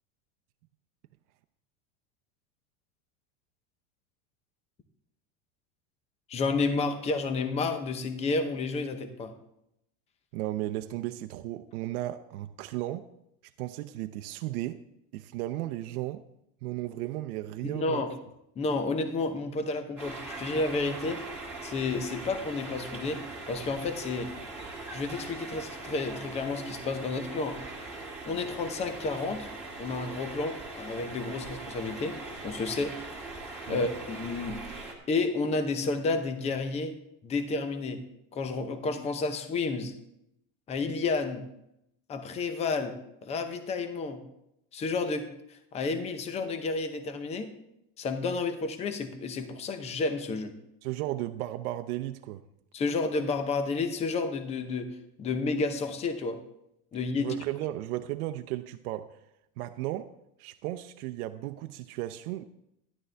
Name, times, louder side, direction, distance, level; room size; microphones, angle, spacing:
voice 1, 6.3-9.3 17.6-18.1 18.6-21.2 21.6-23.2 23.5-24.3 24.9-27.6 28.3-29.5 29.8-32.2 32.4-32.9 33.7-34.6 35.1-36.9 37.2-38.0 38.3-39.9 40.7-41.4 42.1-44.2 44.7-45.3 45.7-47.5 48.0-50.5 52.7-56.4 56.9-57.3, left 3 dB, 15° left, 0.6 m, -31 dB
voice 2, 10.3-13.0 13.6-14.8 15.1-16.2 16.6-18.0 33.7-33.9 50.8-52.4 57.2-59.1 59.6-60.1 60.4-62.4, right 15 dB, 85° right, 0.7 m, -35 dB
sound 1, 20.0-34.9, right 3 dB, 5° right, 2.1 m, -41 dB
12.5 x 11.0 x 3.4 m
supercardioid pair, 160°, 43 cm